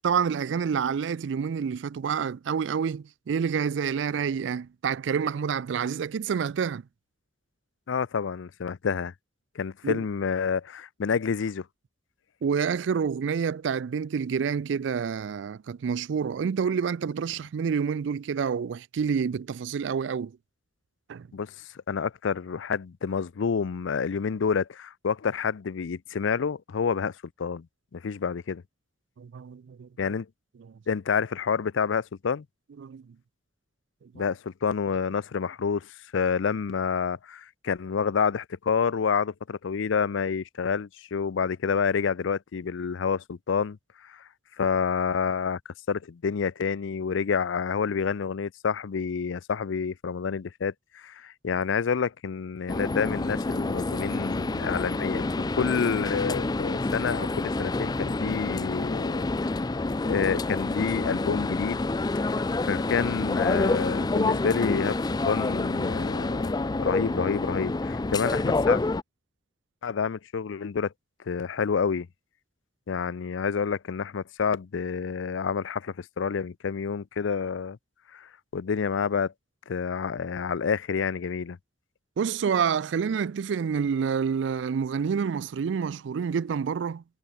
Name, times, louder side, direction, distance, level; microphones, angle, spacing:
voice 1, 0.0-6.8 9.8-10.0 12.4-20.3 21.1-21.3 29.2-29.9 32.8-33.0 82.2-87.0, right 6 dB, 70° right, 0.4 m, -28 dB
voice 2, 7.9-9.1 9.6-11.7 21.3-21.5 21.9-27.1 27.4-27.7 27.9-28.6 30.0-30.3 30.9-32.4 34.1-43.8 44.1-44.2 44.6-45.6 45.9-55.3 55.6-59.2 60.0-61.8 62.2-68.8 69.8-70.9 71.3-72.1 72.9-77.8 78.1-79.3 79.7-81.6, left 6 dB, 80° left, 0.5 m, -28 dB
sound 1, 52.7-69.0, left 2 dB, 20° left, 0.4 m, -28 dB
head